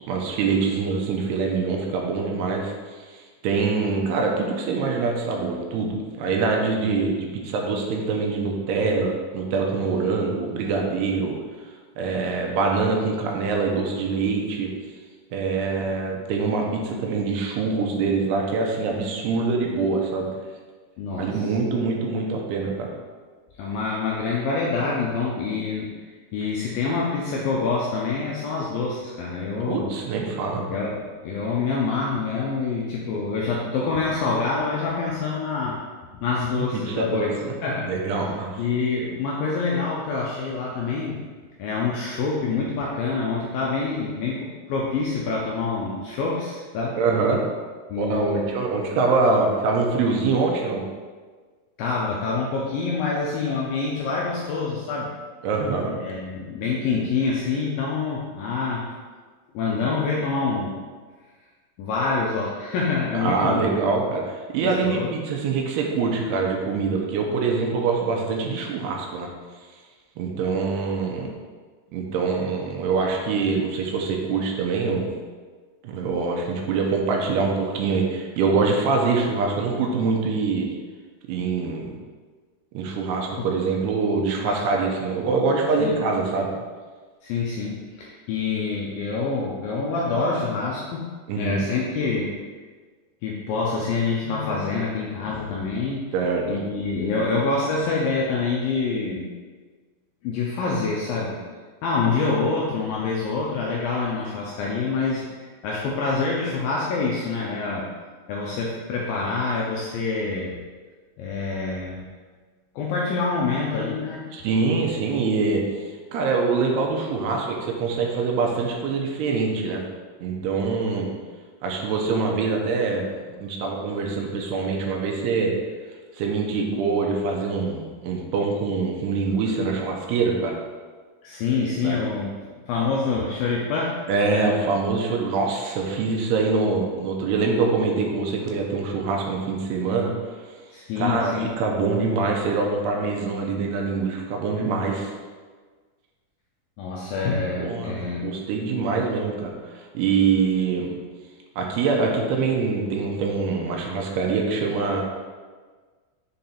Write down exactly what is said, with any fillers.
Umas filetezinhos assim de filé mignon, fica bom demais. Tem, cara, tudo que você imaginar de sabor, tudo. Aí na área de, de pizza doce tem também de Nutella, Nutella com morango, brigadeiro, é, banana com canela e doce de leite. É, tem uma pizza também de churros deles lá que é assim, absurda de boa, sabe? Vale Nossa, muito, muito, muito a pena, cara. é uma, uma grande variedade, então. E, e se tem uma pizza que eu gosto também, são as doces, cara. Eu, Putz, nem fala. eu, eu me amarro mesmo e, tipo, eu já tô comendo salgado, mas já pensando na, nas doces Pizza depois. doce, legal. E uma coisa legal que eu achei lá também é um chopp muito bacana, onde tá bem, bem propício para tomar uns chopps, sabe? Aham. Moda ontem, ontem tava, tava um friozinho ontem, não? Tava, tava um pouquinho, mas assim, o ambiente lá é gostoso, sabe? Aham. É bem quentinho assim, então, ah, mandamos ver tomar um, vários, ó. É muito Ah, bom, legal, cara. E além de gostoso. pizza, assim, o que que você curte, cara, de comida? Porque eu, por exemplo, gosto bastante de churrasco, né? Então, então eu acho que, não sei se você curte também, eu, eu acho que a gente podia compartilhar um pouquinho aí. E eu gosto de fazer churrasco, eu não curto muito ir em, em churrasco, por exemplo, de churrascaria, assim. Eu, eu gosto de fazer em casa, sabe? Sim, sim. E eu, eu adoro churrasco. É, Uhum. sempre que, que posso, assim, a gente tá fazendo aqui em casa também. Certo. E eu, eu gosto dessa ideia também de, de fazer, sabe? Ah, um dia ou outro, uma vez ou outra, é legal ir numa churrascaria, mas acho que o prazer do churrasco é isso, né? É, é você preparar, é você é, compartilhar um momento ali, né? Sim, sim. E, cara, o legal do churrasco é que você consegue fazer bastante coisa diferente, né? Então, acho que você uma vez até, a gente estava conversando pessoalmente, uma vez você, você me indicou de fazer um, um pão com, com linguiça na churrasqueira, cara. Sim, sim, é Né? o famoso choripã. É, o famoso choro. Nossa, eu fiz isso aí no, no outro dia. Lembra que eu comentei com você que eu ia ter um churrasco no fim de semana? Sim, Cara, sim. fica bom demais. Você joga um parmesão ali dentro da linguiça, fica bom demais. Nossa, é, Porra, é, gostei demais mesmo, cara. E aqui, aqui também tem, tem uma churrascaria que chama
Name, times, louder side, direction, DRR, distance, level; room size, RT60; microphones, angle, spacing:
voice 1, 0.1-11.3 12.0-14.7 15.3-20.3 21.2-22.9 29.7-30.6 36.6-37.6 37.9-38.6 47.0-47.4 48.0-50.8 55.4-55.9 63.1-69.3 70.2-71.3 71.9-75.1 75.8-80.7 81.3-81.9 82.7-86.5 91.3-91.6 96.1-96.6 114.3-119.8 120.2-121.1 121.6-123.1 123.4-125.5 126.1-130.5 131.8-132.0 134.1-140.1 141.0-145.1 147.6-147.9 148.2-150.9 151.6-155.0, right 4 dB, 80° right, 1 dB, 2.7 m, -24 dB
voice 2, 21.0-21.5 23.6-30.0 30.7-35.8 36.1-37.3 37.6-37.9 38.6-41.2 41.6-47.0 47.9-48.6 51.8-55.2 55.8-58.9 59.5-60.8 61.8-63.7 64.6-65.1 83.4-83.5 84.3-84.6 85.8-85.9 87.2-91.1 91.4-92.4 93.2-96.1 96.5-99.3 100.2-101.4 101.8-107.9 108.3-110.6 111.2-112.1 112.8-114.3 131.2-132.3 132.7-134.0 134.3-134.4 140.7-141.5 146.8-148.3, left 4 dB, 80° left, -3 dB, 2.1 m, -26 dB
6.8 x 3.8 x 4.2 m, 1.5 s
omnidirectional pair, 4.8 m